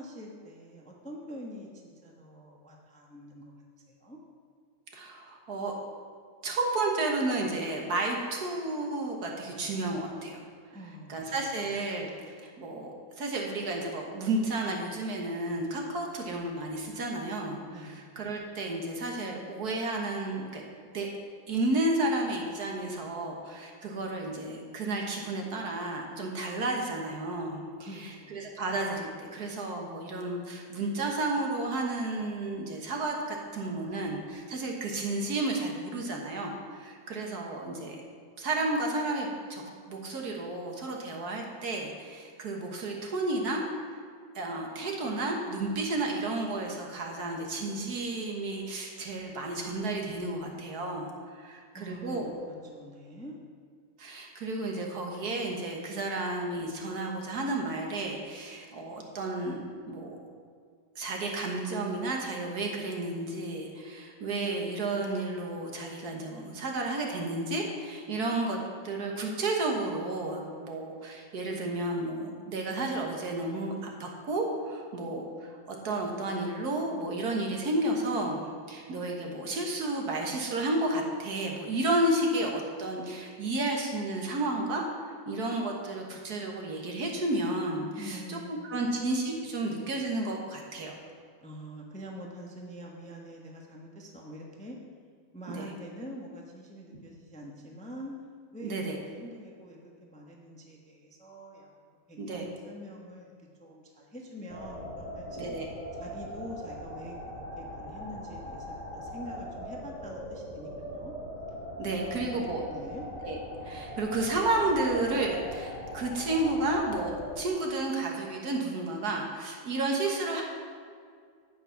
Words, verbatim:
하실 때 어떤 표현이 진짜로 와 닿는 것 같으세요? 어 첫 번째로는 이제 말투가 되게 중요한 것 같아요. 그러니까 음. 사실 뭐 사실 우리가 이제 뭐 문자나 요즘에는 카카오톡 이런 걸 많이 쓰잖아요. 네. 그럴 때 인제 사실 오해하는 그러니까 내 읽는 사람의 입장에서 그거를 인제 그날 기분에 따라 좀 달라지잖아요. 그래서 음. 받아들일 때. 그래서 뭐 이런 문자상으로 하는 이제 사과 같은 거는 사실 그 진심을 잘 모르잖아요. 그래서 인제 사람과 사람의 적 목소리로 서로 대화할 때 그 목소리 톤이나 어 태도나 눈빛이나 이런 거에서 가장 이제 진심이 제일 많이 전달이 되는 것 같아요. 음 그리고 그렇죠. 네. 그리고 인제 거기에 인제 그 사람이 전하고자 하는 말에 어 어떤 뭐 자기의 감정이나 자기가 왜 그랬는지 왜 이런 일로 자기가 인제 뭐 사과를 하게 됐는지 이런 것들을 구체적으로 뭐 예를 들면 뭐 "내가 사실 어제 너무 아팠고 뭐 어떤 어떠한 일로 뭐 이런 일이 생겨서 너에게 뭐 실수 말실수를 한 것 같아." 뭐 이런 식의 어떤 이해할 수 있는 상황과 이런 것들을 구체적으로 얘기를 해 주면 쪼끔 음. 그런 진심이 좀 느껴지는 것 같아요. 아 그냥 뭐 단순히 "아 미안해. 내가 잘못했어." 뭐 이렇게 말할 네. 때는 뭔가 진심이 느껴지지 않지만 왜 이렇게 네네. 행동했고 왜 그렇게 말했는지에 대해서 약간 네. 배경 설명을 이렇게 좀 잘 해 주면 그러면 이제 네네. 자기도 자기가 왜 그렇게 말을 했는지에 대해서 약간 생각을 좀 해 봤다는 뜻이 되니깐요. 네. 그리고 뭐 음 네. 네. 그리고 그 상황들을 그 친구가 뭐 친구든 가족이든 누군가가 이런 실수를 하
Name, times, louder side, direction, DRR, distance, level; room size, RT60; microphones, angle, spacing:
voice 1, 0.0-3.5 3.9-4.2 10.7-11.3 17.7-17.9 27.8-28.3 51.5-52.2 52.5-53.4 87.9-89.0 91.4-94.8 95.3-98.1 98.5-103.3 103.6-105.5 105.9-111.1 112.0-113.1, equal, 5° left, -1 dB, 0.8 m, -45 dB
voice 2, 4.9-5.7 6.4-10.4 11.1-20.6 20.9-21.1 21.5-38.0 38.4-39.6 39.9-43.6 44.4-52.3 54.0-60.2 61.0-68.6 68.8-84.9 85.3-90.9 95.5-95.6 98.6-99.0 102.2-102.5 105.4-105.7 111.8-112.6 113.2-113.4 113.6-120.4, right 2 dB, 55° right, 0 dB, 1.7 m, -32 dB
sound 1, 104.5-117.3, equal, 25° right, 2.6 m, -40 dB
9.1 x 8.8 x 5.8 m, 2.1 s
omnidirectional pair, 2.0 m